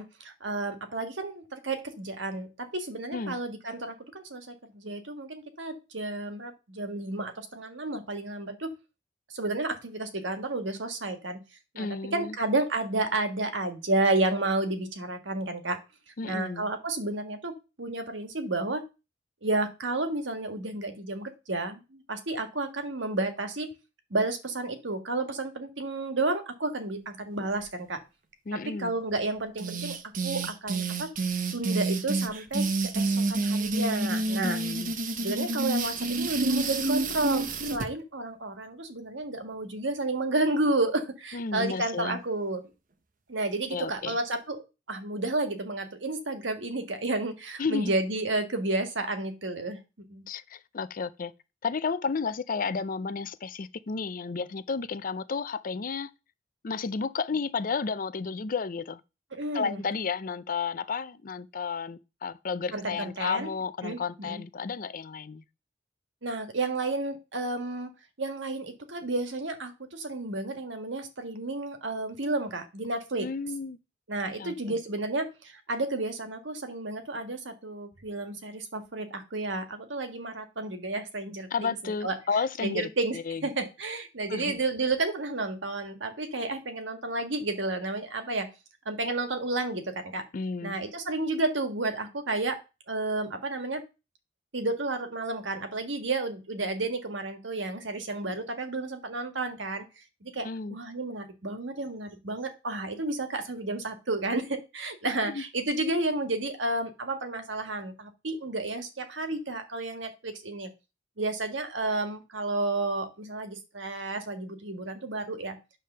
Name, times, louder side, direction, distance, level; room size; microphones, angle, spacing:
voice 1, 0.0-8.7 9.3-11.4 11.7-15.8 16.2-17.5 17.8-18.8 19.4-23.7 24.1-28.0 28.5-30.0 30.2-31.1 31.5-34.6 35.2-42.6 43.3-44.6 44.9-49.8 50.1-50.2 59.3-59.8 62.7-63.5 63.8-64.4 66.2-67.9 68.2-73.3 74.1-82.2 82.6-88.5 88.8-90.2 90.6-92.6 92.9-93.8 94.5-99.8 100.2-110.7 111.2-115.6, right 2 dB, 75° right, 1.5 m, -31 dB
voice 2, 11.8-12.3 16.2-16.7 28.5-28.9 34.4-34.9 41.3-42.2 43.7-44.2 47.6-47.9 50.3-51.3 51.6-56.1 56.6-59.0 59.5-65.4 73.2-73.8 74.3-74.8 81.5-83.4 84.3-84.6 90.3-90.8 100.4-100.8 105.2-105.4, left 5 dB, 45° left, 0.5 m, -32 dB
sound 1, 29.6-37.9, right 2 dB, 45° right, 0.9 m, -29 dB
9.4 x 3.4 x 6.6 m
head